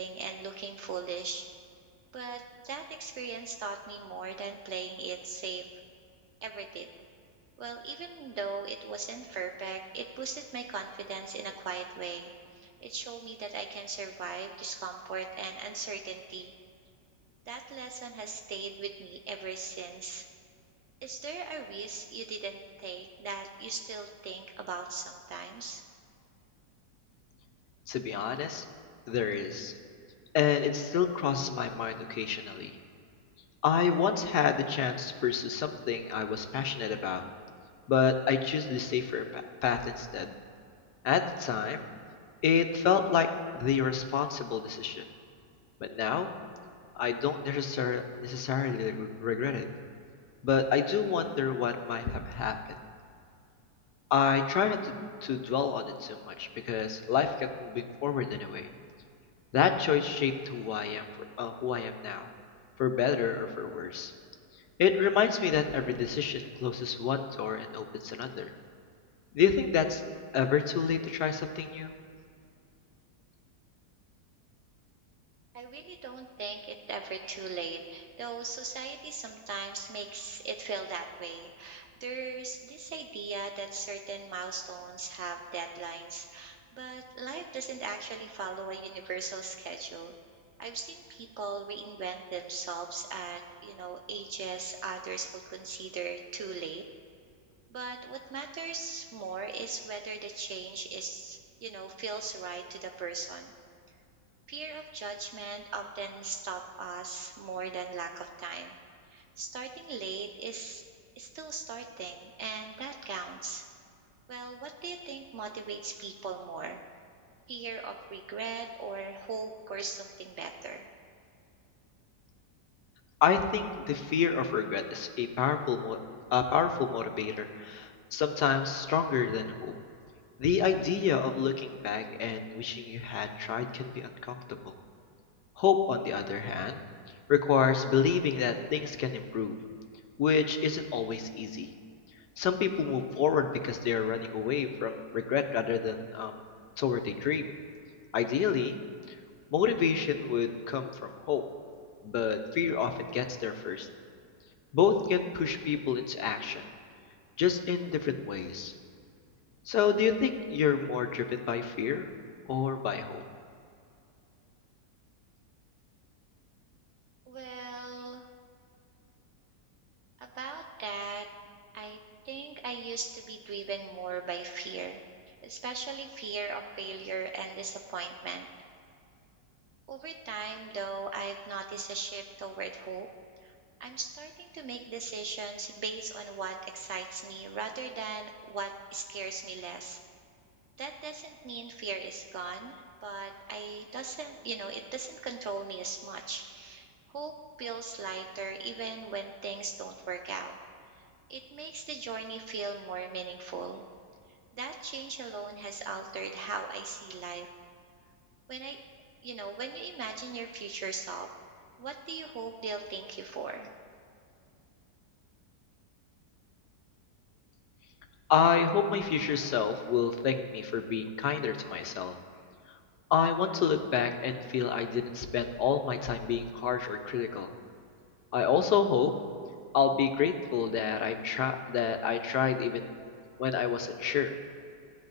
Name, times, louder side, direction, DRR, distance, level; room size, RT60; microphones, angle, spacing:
voice 1, 0.0-1.5 2.1-5.7 6.4-6.9 7.6-16.5 17.5-20.3 21.0-25.8 75.5-90.1 90.6-96.9 97.7-103.5 104.5-108.8 109.1-110.8 111.2-113.6 114.3-116.8 117.5-120.9 167.3-168.3 170.2-171.3 171.7-172.0 172.2-175.0 175.4-178.5 179.9-183.1 183.4-183.5 183.8-190.0 190.8-200.6 200.9-201.0 201.3-203.8 204.5-207.5 208.5-208.8 209.2-211.3 211.8-213.7, right 5 dB, 80° right, 6 dB, 0.6 m, -39 dB
voice 2, 27.9-28.6 29.1-29.7 30.3-32.7 33.6-37.2 37.9-40.3 41.0-41.8 42.4-45.0 45.8-46.3 46.9-49.6 50.4-52.5 54.1-58.7 59.5-61.1 61.4-62.3 62.8-64.1 64.8-68.5 69.3-70.0 70.3-71.9 123.2-126.0 126.3-129.7 130.4-134.7 135.6-136.8 137.3-139.6 140.2-141.7 142.4-146.4 146.8-147.5 148.1-148.8 149.1-149.2 149.5-151.4 152.0-153.9 154.7-156.7 157.4-158.7 159.7-162.1 162.5-163.2 218.3-222.1 223.1-227.5 228.3-229.1 229.7-232.9 233.4-234.3, left 7 dB, 75° left, 8 dB, 1.3 m, -29 dB
14.0 x 9.5 x 4.0 m, 2.5 s
omnidirectional pair, 1.8 m